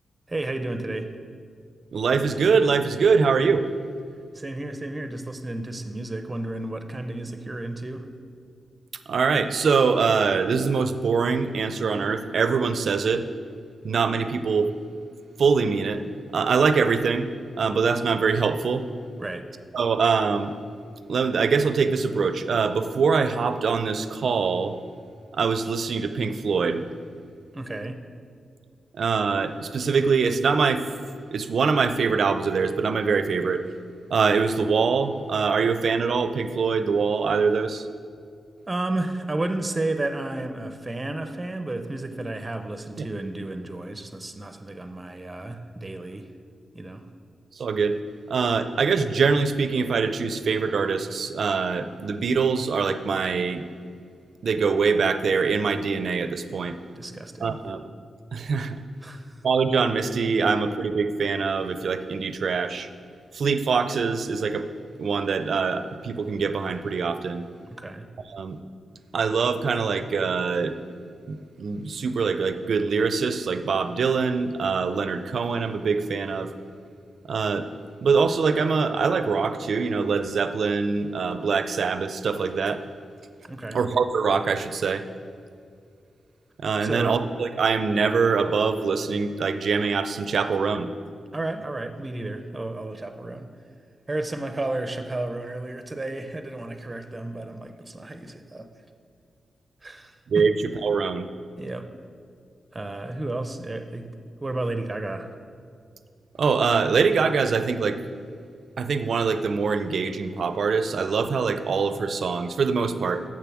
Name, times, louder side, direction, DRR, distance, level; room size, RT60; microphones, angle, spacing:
voice 1, 0.3-1.1 4.3-8.1 19.2-19.5 27.5-28.0 38.7-46.3 46.7-47.0 57.0-57.6 59.0-59.4 67.8-68.1 83.4-83.8 86.8-87.2 91.3-93.5 94.1-98.7 99.8-100.4 101.6-101.9 102.7-104.1 104.4-105.3, right 2 dB, 25° right, 8 dB, 0.6 m, -32 dB
voice 2, 1.9-3.7 9.1-13.3 13.8-14.8 15.4-16.0 16.3-17.3 17.6-18.9 19.7-20.5 21.1-24.8 25.3-26.9 28.9-30.8 31.3-33.6 34.1-37.9 43.0-43.1 47.5-48.0 48.3-53.6 54.4-56.8 57.4-57.8 58.3-58.8 59.4-62.9 63.3-64.7 65.0-67.4 68.3-68.6 69.1-70.8 71.3-76.5 77.3-77.7 78.0-82.8 83.7-85.0 86.6-90.9 100.3-101.3 106.4-108.0 108.8-113.2, right 5 dB, 70° right, 10 dB, 0.5 m, -23 dB
6.8 x 6.5 x 6.2 m, 2.3 s
cardioid pair, 60°, 0 cm